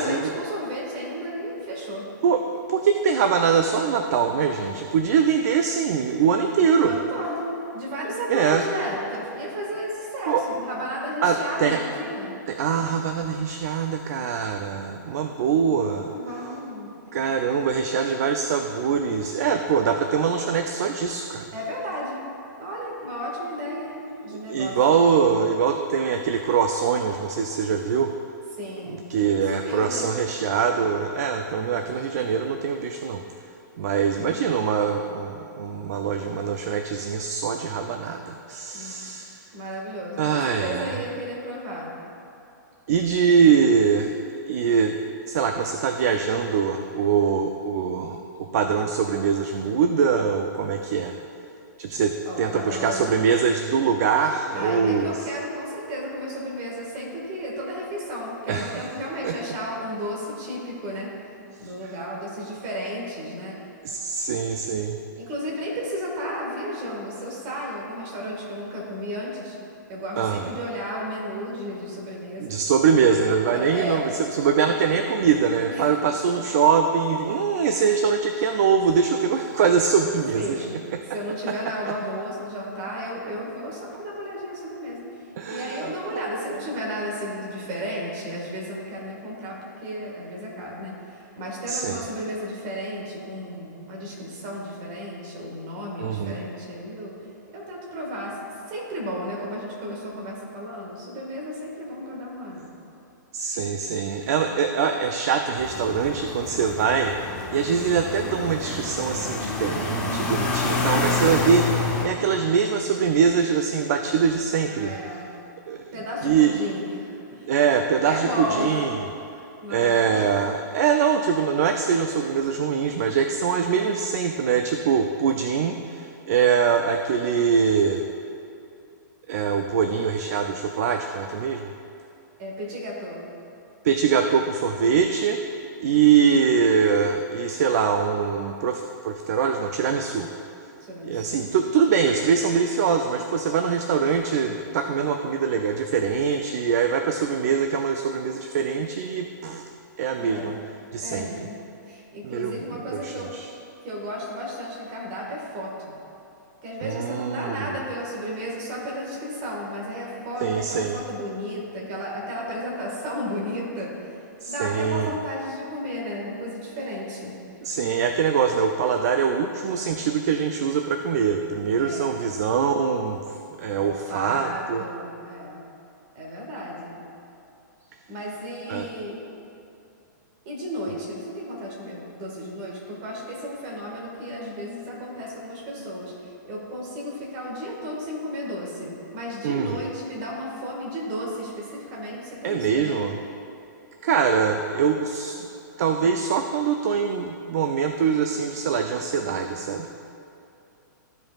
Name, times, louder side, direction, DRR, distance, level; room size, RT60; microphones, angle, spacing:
voice 1, 0.0-2.1 6.8-12.4 15.6-16.9 21.5-22.2 22.6-24.8 28.5-29.0 29.5-30.1 34.1-34.4 38.7-39.0 39.5-41.9 52.3-53.0 54.5-61.1 61.6-63.6 65.2-69.6 69.9-72.6 73.5-74.1 75.7-76.0 80.4-80.8 81.1-97.1 97.5-98.4 98.7-102.7 104.5-104.6 114.7-115.4 115.9-117.5 118.0-118.8 119.6-120.1 132.4-133.3 140.8-141.6 150.2-150.5 151.0-151.6 151.8-153.3 153.8-155.7 156.6-164.1 164.5-167.4 171.7-172.2 173.8-175.6 176.1-177.0 178.1-179.2 180.5-193.0, equal, 35° right, -3 dB, 1.8 m, -33 dB
voice 2, 2.2-6.9 8.3-8.7 10.3-10.4 11.2-11.8 12.5-16.1 17.1-21.5 24.3-28.1 28.9-33.2 33.8-39.5 40.2-41.0 42.9-44.1 44.5-45.0 45.3-51.2 51.8-55.1 58.5-58.9 59.2-59.4 63.8-65.0 70.2-70.5 72.4-81.0 85.4-85.8 86.5-86.6 91.7-92.0 96.0-96.4 103.3-115.0 115.7-115.8 116.2-116.5 117.5-119.0 119.7-128.1 129.3-131.7 133.8-135.4 135.8-140.3 141.0-149.7 150.0-150.5 150.9-151.3 152.2-152.5 152.9-153.5 156.8-157.7 160.4-161.0 164.4-165.1 167.6-174.8 178.7-178.9 189.4-189.8 192.4-193.2 194.0-195.5 195.8-199.9, right 6 dB, 50° right, 6 dB, 0.4 m, -23 dB
sound 1, 105.6-112.0, left 3 dB, 10° left, 0.8 m, -28 dB
14.0 x 5.2 x 2.4 m, 2.7 s
hypercardioid pair, 155°, 11 cm